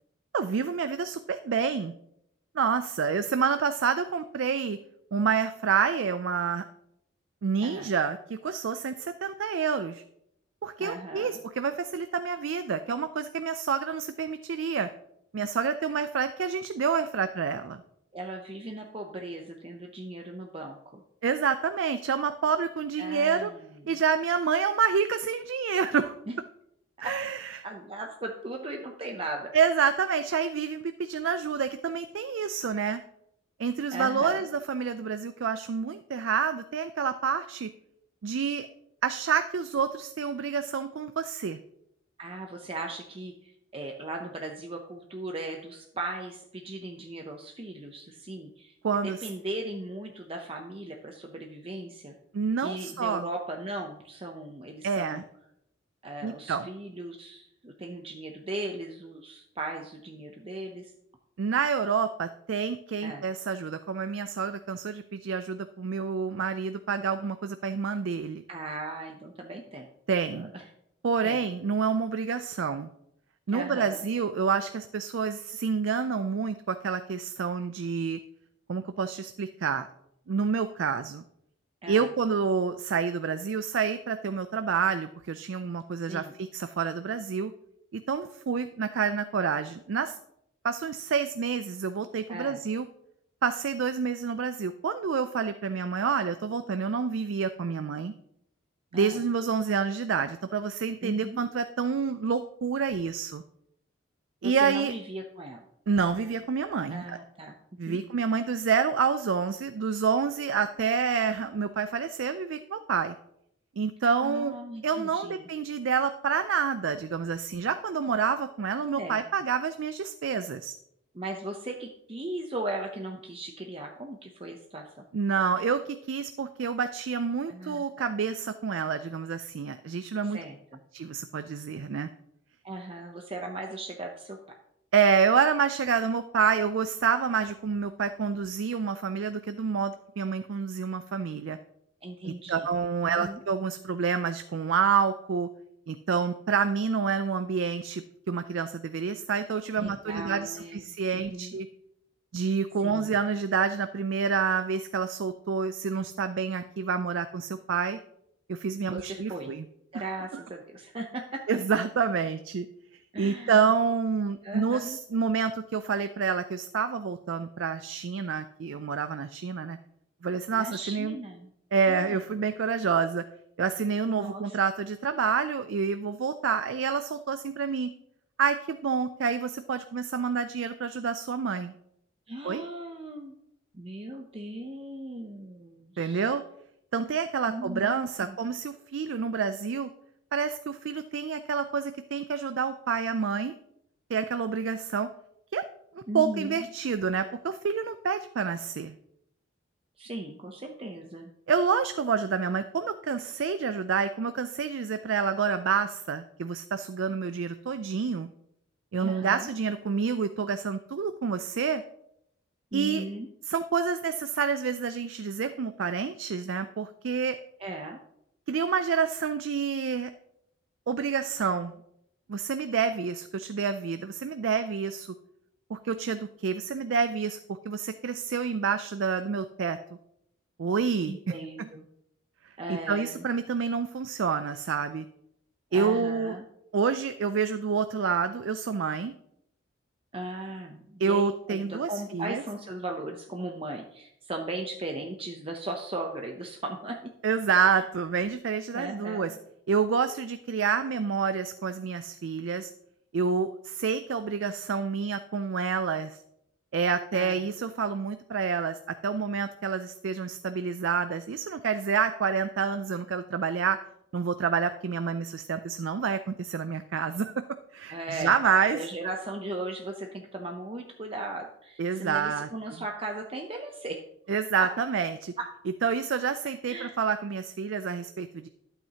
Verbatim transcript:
Eu vivo minha vida super bem. Nossa, eu semana passada eu comprei uma air fryer, uma Aham. Ninja, que custou cento e setenta euros. Porque eu quis, Aham. porque vai facilitar minha vida, que é uma coisa que a minha sogra não se permitiria. Minha sogra tem uma air fryer porque a gente deu a air fryer para ela. Ela vive na pobreza, tendo dinheiro no banco. Exatamente, é uma pobre com dinheiro e Ai. já a minha mãe é uma rica sem dinheiro. Gasta tudo e não tem nada. Exatamente, aí vive me pedindo ajuda, que também tem isso, né. Entre os valores Aham. da família do Brasil que eu acho muito errado, tem aquela parte de achar que os outros têm obrigação com você. Ah, você acha que, eh, lá no Brasil a cultura é dos pais pedirem dinheiro aos filhos, assim, Quando s dependerem muito da família para sobrevivência? Não E na só Europa não? São eles são, é, eh, os então, filhos têm o dinheiro deles, os pais o dinheiro deles? na Europa tem quem Hã. peça ajuda, como a minha sogra cansou de pedir ajuda para o meu marido pagar alguma coisa para a irmã dele. Ah, então também tem. Tem, É. porém, não é uma obrigação. No Aham. Brasil, eu acho que as pessoas se enganam muito com aquela questão de como que eu posso te explicar? No meu caso, eu Hã. quando saí do Brasil, saí para ter o meu trabalho, porque eu tinha alguma coisa já Sim. fixa fora do Brasil, então fui na cara e na coragem. Nas passou uns seis meses, eu voltei para o Hã. Brasil, passei dois meses no Brasil. Quando eu falei para minha mãe: "Olha, eu estou voltando", eu não vivia com a minha mãe, desde os Hã. meus onze anos de idade, então para você entender Uhum. quanto é tão loucura isso. E Você não aí vivia com ela? não vivia com minha mãe. Ah, tá. Vivi com Uhum. minha mãe dos zero aos onze, dos onze até meu pai falecer, eu vivi com meu pai. Então, Ah, eu não entendi. dependi dela para nada, digamos assim. Já quando eu morava com ela, o meu pai Certo. pagava as minhas despesas. Mas você que quis ou ela que não quis te criar? Como que foi a situação? Não, eu que quis, porque eu batia Ah, muito cabeça com ela, digamos assim. A gente não é muito certo. compatível, você pode dizer, né. Aham, você era mais achegada ao seu pai. É, eu era mais chegada ao meu pai, eu gostava mais de como meu pai conduzia uma família do que do modo que minha mãe conduzia uma família. Entendi. Então, ela teve Uhum. alguns problemas com álcool, então para mim não era um ambiente que uma criança deveria estar, então eu tive a maturidade Legal, né. Uhum. suficiente de com onze Sim. anos de idade, na primeira vez que ela soltou: "Se não está bem aqui, vá morar com seu pai", eu fiz minha Você mochila e foi. fui. Graças a Deus. Exatamente. Então, Aham. nos momento que eu falei para ela que eu estava voltando para a China, que eu morava na China, né, eu falei assim: Na "Nossa, assinei um" China? é, eu Hã. fui bem corajosa. "Eu assinei um novo Nossa. contrato de trabalho e vou voltar". E ela soltou assim para mim: "Ai, que bom, que aí você pode começar a mandar dinheiro para ajudar sua mãe". Oi? Meu Deus. Entendeu? Então tem aquela cobrança Nossa. como se o filho no Brasil, parece que o filho tem aquela coisa que tem que ajudar o pai e a mãe, tem aquela obrigação, que é um pouco Uhum. invertido, né, porque o filho não pede para nascer. Sim, com certeza. Eu lógico que eu vou ajudar minha mãe, como eu cansei de ajudar e como eu cansei de dizer para ela: "Agora basta, que você está sugando meu dinheiro todinho, eu não gasto Aham. dinheiro comigo e estou gastando tudo com você", e Uhum. são coisas necessárias às vezes da gente dizer como parentes, né, porque É. cria uma geração de obrigação. "Você me deve isso, que eu te dei a vida. Você me deve isso, porque eu te eduquei. Você me deve isso, porque você cresceu embaixo da do meu teto". Oi? Entendo. Então isso É. para mim também não funciona, sabe. Eu Aham. hoje eu vejo do outro lado, eu sou mãe, Ah, e aí eu tenho conta, duas como quais filhas. são seus valores como mãe? São bem diferentes da sua sogra e da sua mãe? Exato, bem diferente das Aham. duas. Eu gosto de criar memórias com as minhas filhas, eu sei que a obrigação minha com elas é até Hã. isso eu falo muito para elas, até o momento que elas estejam estabilizadas. Isso não quer dizer: "Ah, quarenta anos eu não quero trabalhar, não vou trabalhar porque minha mãe me sustenta", isso não vai acontecer na minha casa. É, a Jamais. geração de hoje você tem que tomar muito cuidado, senão eles ficam na Exato. sua casa até envelhecer. Exatamente. Então isso eu já sentei para falar com minhas filhas a respeito disso.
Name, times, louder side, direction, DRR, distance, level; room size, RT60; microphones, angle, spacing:
voice 1, 0.3-1.9 2.5-4.8 5.1-6.6 7.4-10.0 10.6-14.9 15.3-17.8 21.2-23.5 23.9-26.2 27.0-27.6 29.5-33.0 33.6-37.7 38.2-38.7 39.0-41.6 48.8-49.2 52.3-53.3 54.8-55.2 56.2-56.7 61.4-68.4 70.1-70.5 71.0-72.9 73.5-78.2 78.7-79.9 80.3-81.2 81.9-87.5 87.9-90.2 90.6-92.9 93.4-98.1 98.9-103.4 104.4-104.9 105.9-107.0 107.8-113.1 113.8-114.6 114.8-120.8 125.1-130.4 130.9-132.1 134.9-141.6 142.2-145.5 145.9-151.7 152.3-158.0 158.5-159.7 159.9-160.0 161.5-162.7 163.2-169.8 170.2-171.2 171.7-173.2 173.6-177.9 178.4-181.7 182.4-182.6 186.0-186.4 186.9-189.9 190.3-193.5 194.1-195.1 195.5-195.6 195.9-198.9 201.5-208.3 208.9-211.8 212.7-213.0 213.5-217.4 218.5-220.1 220.9-221.7 222.3-225.1 225.7-227.4 227.6-229.8 230.6-231.7 232.7-235.1 235.7-236.4 236.7-239.1 241.0-242.4 247.2-249.3 249.7-252.7 253.1-256.2 256.7-263.8 264.1-267.4 267.7-268.8 271.8-272.5 274.3-275.3 275.8-278.5, right 6 dB, 80° right, 11 dB, 0.4 m, -28 dB
voice 2, 7.6-7.9 10.8-11.4 18.1-21.0 23.0-23.7 26.3-26.4 27.0-27.1 27.6-29.5 33.9-34.5 42.2-48.7 49.0-52.2 52.6-55.2 56.0-60.9 63.0-63.2 68.5-69.9 70.3-70.6 71.2-71.5 73.5-74.1 81.8-82.1 86.1-86.3 92.3-92.6 98.9-99.2 101.0-101.4 104.4-105.6 106.9-108.0 114.2-115.5 118.9-119.2 121.1-125.0 127.5-128.1 130.2-130.8 132.6-134.4 142.0-142.7 143.0-143.4 149.8-151.5 152.8-153.1 158.8-159.5 159.9-161.4 163.1-163.6 164.4-165.0 170.6-171.5 171.8-172.2 174.1-174.6 182.3-183.3 183.7-186.2 187.5-188.4 196.1-196.7 200.0-201.3 209.0-209.5 212.7-213.3 217.6-218.0 231.0-231.9 232.6-233.3 235.7-236.5 240.1-247.1 248.7-249.4 257.1-257.5 267.9-268.3 268.7-274.0 274.6-274.7 275.4-275.5 276.7-277.0, right 2 dB, 30° right, 2 dB, 0.7 m, -37 dB
12.0 x 8.1 x 2.9 m, 0.76 s
head